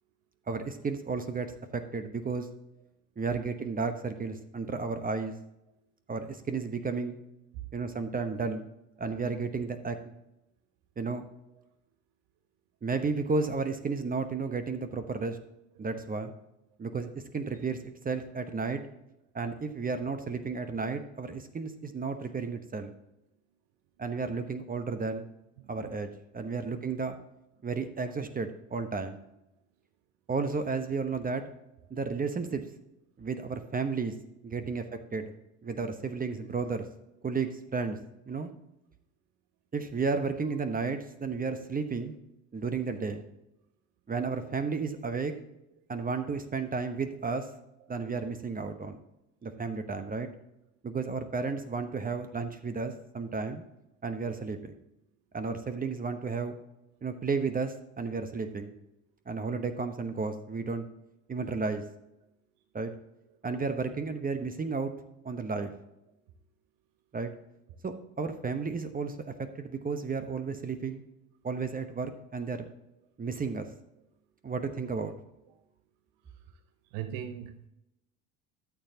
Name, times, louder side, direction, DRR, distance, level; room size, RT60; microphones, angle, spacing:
voice 1, 0.5-1.5 1.7-2.5 3.2-5.3 6.1-7.2 7.7-8.7 9.0-10.1 11.0-11.3 12.8-15.4 15.8-16.3 16.8-17.1 17.3-18.8 19.3-22.9 24.0-25.3 25.7-27.2 27.6-29.2 30.3-31.4 31.9-32.6 33.2-34.1 34.4-34.8 35.1-35.2 35.6-36.8 37.2-38.0 38.3-38.5 39.7-42.2 42.5-43.2 44.1-45.3 45.9-47.5 47.9-49.0 49.4-50.3 50.8-53.6 54.0-54.7 55.3-56.6 57.0-58.7 59.3-60.9 61.3-61.8 62.7-62.9 63.4-64.9 65.2-65.7 67.1-67.3 67.8-71.0 71.4-72.7 73.2-73.7 74.4-75.1, right 4 dB, 20° right, 9 dB, 0.9 m, -33 dB
voice 2, 25.6-25.9 67.7-67.8 75.5-75.6 76.3-76.6 76.9-77.7, right 10 dB, 55° right, 10 dB, 0.8 m, -41 dB
13.0 x 7.0 x 2.8 m, 0.86 s
hypercardioid pair, 65°, 39 cm